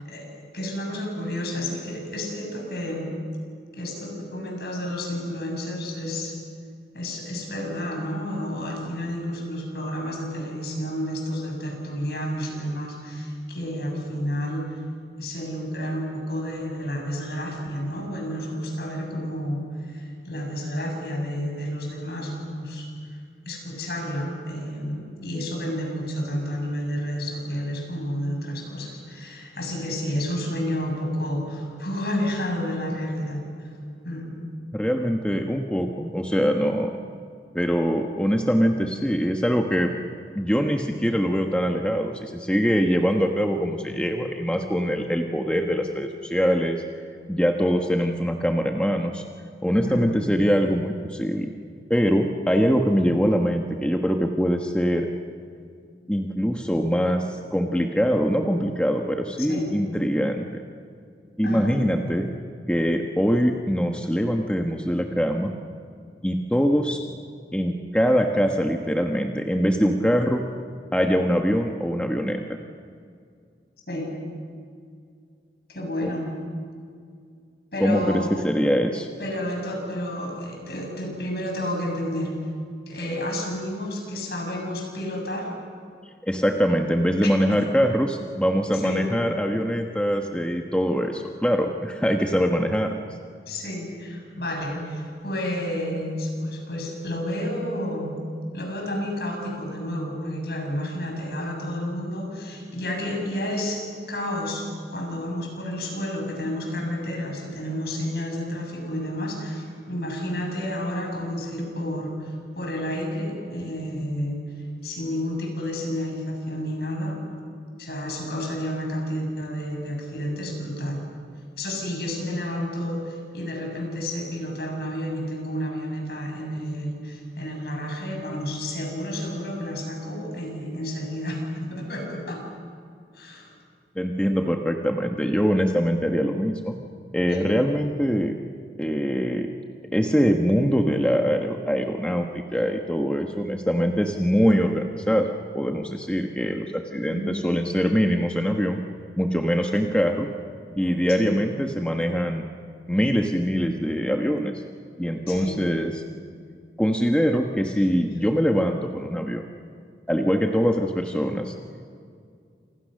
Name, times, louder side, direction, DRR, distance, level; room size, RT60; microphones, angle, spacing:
voice 1, 0.0-3.1 3.7-6.3 6.9-14.7 15.2-22.9 23.5-33.5 34.0-34.3 49.9-50.1 59.4-59.7 61.4-61.8 73.9-74.1 75.7-76.3 77.7-78.3 79.2-82.3 82.9-85.5 87.2-87.7 88.8-89.1 93.5-98.2 98.5-114.4 114.8-117.2 117.8-121.1 121.6-132.4 133.1-133.5 137.3-137.4 147.1-147.5 151.2-151.4 155.3-155.6, equal, 60° left, 1 dB, 7.4 m, -30 dB
voice 2, 34.7-37.0 37.5-39.9 40.3-46.8 47.3-49.2 49.6-51.5 51.9-55.1 56.1-60.6 61.4-62.3 62.7-65.5 66.2-67.0 67.5-70.4 70.9-72.6 76.0-76.1 77.8-79.1 86.2-93.0 133.9-136.8 137.1-138.4 138.8-139.5 139.9-148.8 149.2-150.3 150.8-152.4 152.9-154.5 155.0-155.9 156.8-159.4 160.1-161.5, equal, 5° left, 2 dB, 1.3 m, -23 dB
30.0 x 28.0 x 6.6 m, 2.3 s
head